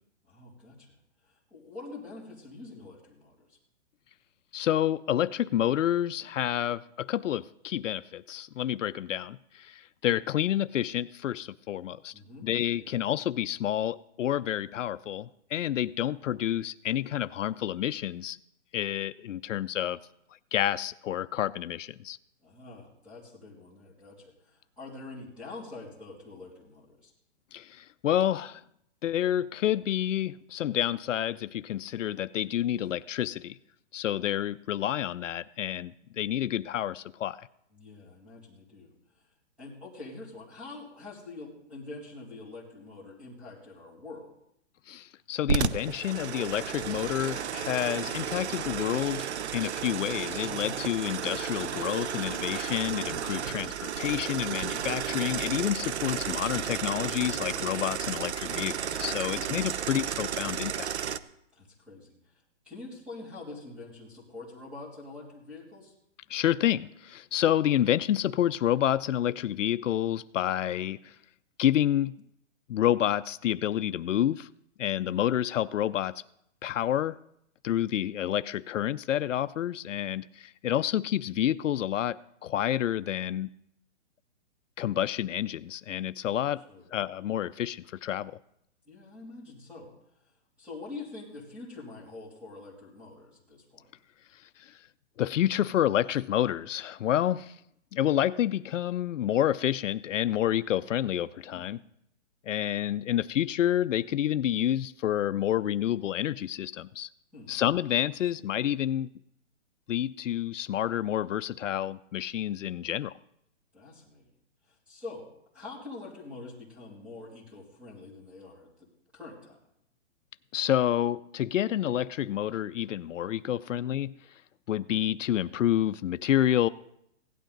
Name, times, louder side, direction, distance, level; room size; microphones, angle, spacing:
voice 1, 0.2-1.0 1.3-3.6 12.1-12.5 12.8-12.9 15.9-16.0 22.4-27.1 32.8-32.9 33.2-33.3 37.7-38.9 39.6-44.3 59.4-59.7 61.5-62.1 62.6-65.9 75.1-75.3 86.7-86.9 88.8-89.9 90.6-93.9 101.5-101.7 107.3-107.5 108.0-108.1 113.7-114.3 114.7-115.3 115.5-118.9 119.1-119.6, left 3 dB, 5° right, 2.7 m, -45 dB
voice 2, 4.5-12.1 12.4-18.4 18.7-20.0 20.5-22.2 27.5-28.6 29.0-33.6 33.9-37.5 44.9-49.3 49.5-60.9 66.3-71.2 71.6-72.2 72.7-74.5 74.8-76.2 76.6-77.2 77.6-83.5 84.8-86.6 86.9-88.4 94.6-94.8 95.2-97.6 97.9-101.8 102.5-107.1 107.5-109.1 109.9-113.1 120.5-124.1 124.7-126.7, left 11 dB, 80° left, 0.5 m, -29 dB
sound 1, 45.5-61.2, right 8 dB, 60° right, 0.7 m, -33 dB
16.5 x 12.0 x 3.9 m
hypercardioid pair, 170°, 37 cm